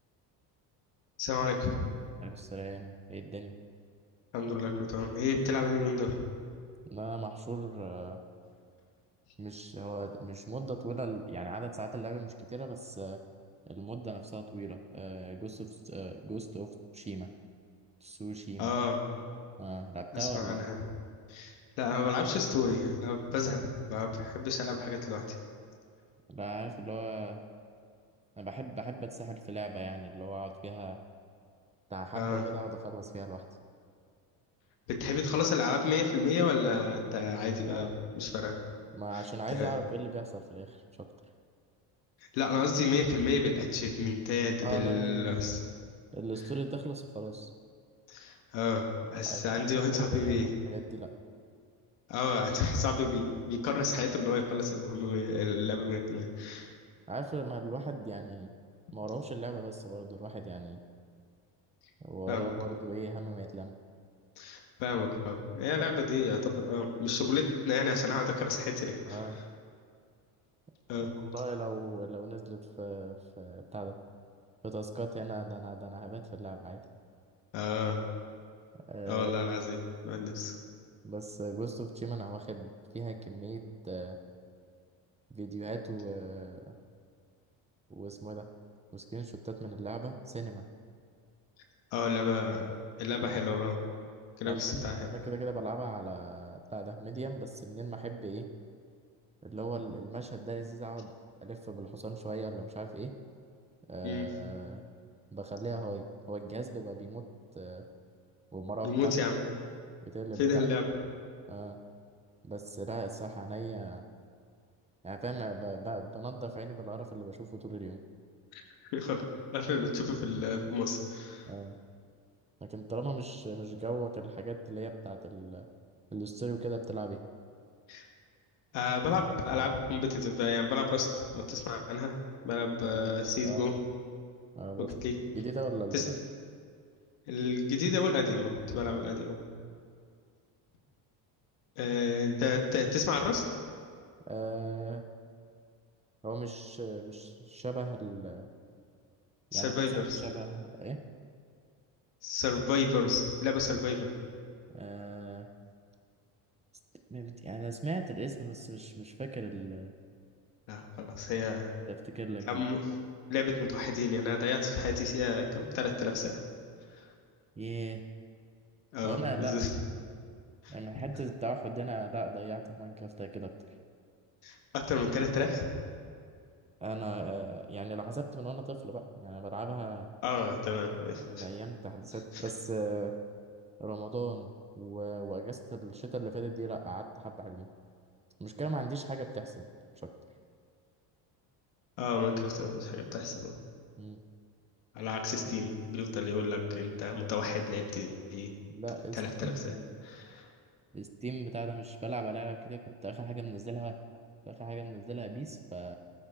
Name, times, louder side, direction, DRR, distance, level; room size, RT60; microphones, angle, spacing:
voice 1, 1.2-1.8 4.3-6.1 18.6-19.0 20.1-20.8 21.3-25.4 32.1-32.4 34.9-37.9 38.2-38.6 39.5-39.7 42.3-45.6 48.1-48.9 49.1-50.5 52.1-56.7 62.3-62.5 64.4-69.2 70.9-71.1 77.5-78.0 79.1-79.8 80.0-80.6 91.9-92.7 93.0-93.8 94.4-95.1 104.0-104.3 108.8-109.4 110.4-110.9 118.5-118.6 118.9-119.2 119.5-121.5 127.9-128.0 128.7-132.2 132.4-133.7 135.0-135.1 135.9-136.1 137.3-139.4 141.8-143.4 149.5-150.2 152.2-154.1 160.7-161.8 162.5-162.8 163.3-166.4 168.9-169.7 170.6-171.0 174.4-175.7 180.2-181.5 192.0-193.5 194.9-198.5 199.1-199.7 200.0-200.5, left 5 dB, 80° left, 3 dB, 1.9 m, -31 dB
voice 2, 2.2-3.5 6.9-8.2 9.4-13.2 13.7-17.3 18.0-18.7 19.6-20.7 23.4-23.6 26.3-27.4 28.4-31.0 31.9-33.4 37.7-37.9 38.9-41.1 44.6-45.6 46.1-47.5 49.3-51.1 57.1-58.5 58.9-60.8 62.0-63.7 69.1-69.4 70.9-74.0 74.6-76.8 78.9-79.4 81.0-84.2 85.3-86.8 87.9-88.5 88.9-90.6 92.5-92.7 93.2-93.7 94.5-98.5 99.4-101.1 101.4-103.1 103.9-104.9 105.3-107.2 107.5-107.8 108.5-109.6 110.0-110.7 111.5-111.8 112.4-114.1 115.0-118.0 121.5-121.8 122.6-125.7 126.1-127.2 132.8-133.7 134.6-134.9 135.3-136.2 138.9-139.1 144.3-145.0 146.2-148.5 149.5-151.0 154.7-155.5 157.1-159.9 161.9-162.7 167.6-168.0 169.0-169.9 170.7-173.5 176.8-180.1 181.3-183.1 183.8-187.7 188.4-189.7 190.0-190.1 194.0-194.2 195.4-195.5 198.7-200.0 200.9-204.0 204.5-206.0, right 3 dB, 15° right, 5 dB, 0.8 m, -39 dB
14.0 x 13.0 x 3.9 m, 2.2 s
cardioid pair, 115°, 44 cm